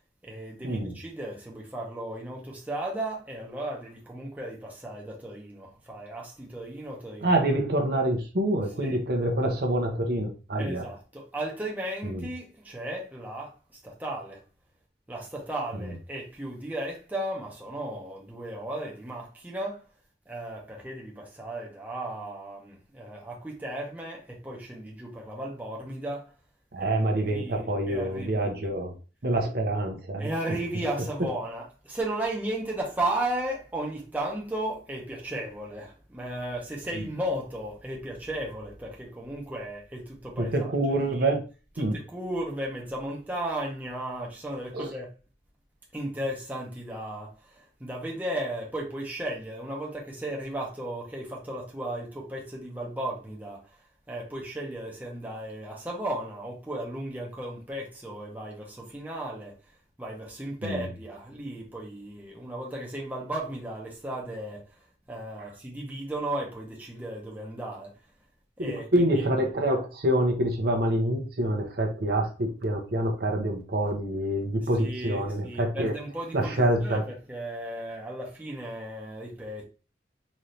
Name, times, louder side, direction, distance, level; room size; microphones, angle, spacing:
voice 1, 0.2-7.3 8.8-9.0 10.6-14.4 15.1-19.9 20.3-26.3 26.8-28.7 30.2-40.7 41.0-41.3 41.8-45.1 45.9-59.5 60.0-67.9 68.6-69.3 74.8-79.6, right 1 dB, 10° right, 0.8 m, -35 dB
voice 2, 7.2-10.8 12.0-12.3 26.7-28.9 29.2-30.3 40.4-41.4 41.8-42.0 44.7-44.9 60.6-60.8 68.6-75.9 76.3-77.0, right 1 dB, 55° right, 0.8 m, -26 dB
4.1 x 2.7 x 3.2 m
head